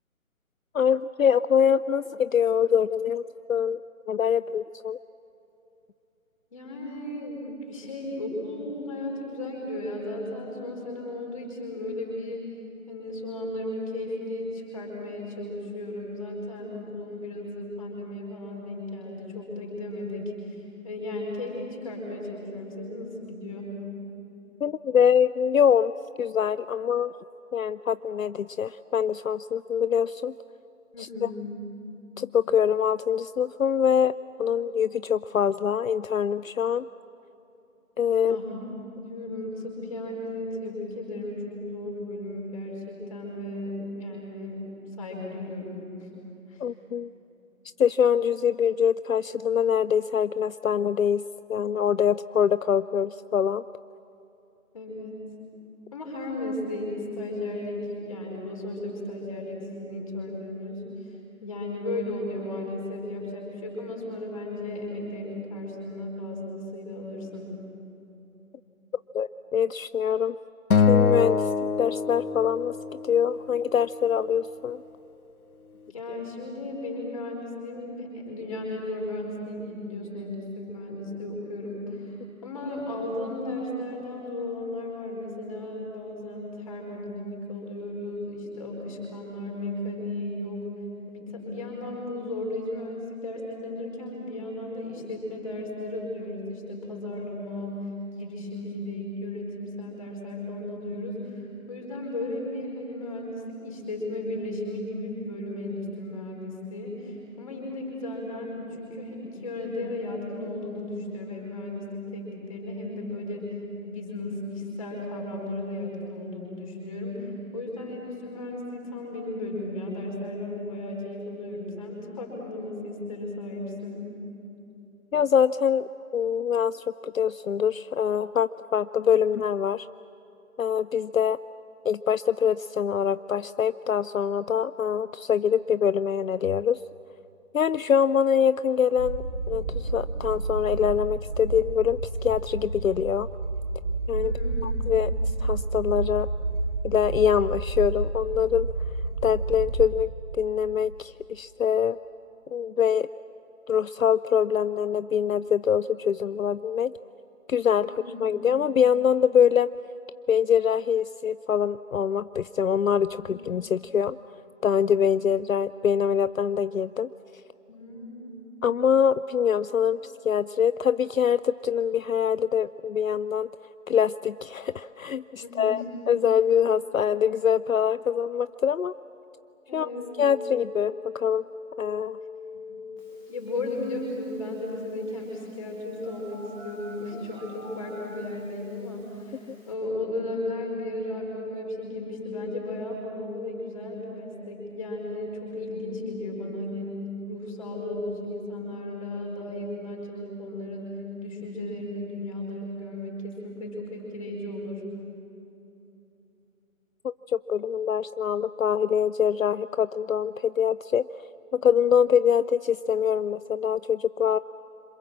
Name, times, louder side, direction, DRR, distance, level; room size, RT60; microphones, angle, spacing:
voice 1, 0.7-3.8 4.1-5.0 24.6-25.9 26.2-27.1 27.5-30.3 31.0-31.3 32.2-36.9 38.0-38.4 46.6-47.1 47.8-51.2 51.5-53.6 69.1-70.4 70.8-71.5 71.8-72.8 73.0-74.8 125.1-129.9 130.6-131.4 131.8-136.8 137.5-143.3 144.1-144.3 144.6-145.1 145.4-146.3 146.8-148.7 149.2-150.1 150.4-152.0 152.5-153.1 153.7-156.9 157.5-157.9 158.2-159.7 160.3-164.2 164.6-167.1 168.6-173.5 173.9-178.9 179.7-179.9 180.2-181.4 181.8-182.2 189.5-189.6 207.0-211.1 211.5-214.4, left 8 dB, 70° left, 15 dB, 0.6 m, -24 dB
voice 2, 6.5-12.5 12.9-23.7 30.9-31.5 38.2-38.6 38.9-44.6 45.0-46.1 46.5-46.6 54.7-55.2 55.9-61.1 61.4-67.5 75.9-90.7 91.1-97.8 98.1-113.6 113.8-124.1 144.2-144.7 157.9-158.2 163.2-163.3 167.7-168.4 175.4-175.8 179.7-180.1 182.5-182.6 183.3-197.0 197.2-204.8, left 1 dB, 25° left, -1 dB, 5.0 m, -35 dB
Acoustic guitar, 70.7-73.1, left 5 dB, 85° left, 1.2 m, -23 dB
sound 1, 139.0-149.8, right 2 dB, 40° right, 3.2 m, -30 dB
Telephone, 179.9-190.7 191.9-192.9 195.2-196.2 197.4-197.9, left 4 dB, ahead, 1.3 m, -42 dB
28.5 x 26.5 x 7.5 m, 2.9 s
figure-of-eight pair, 175°, 42 cm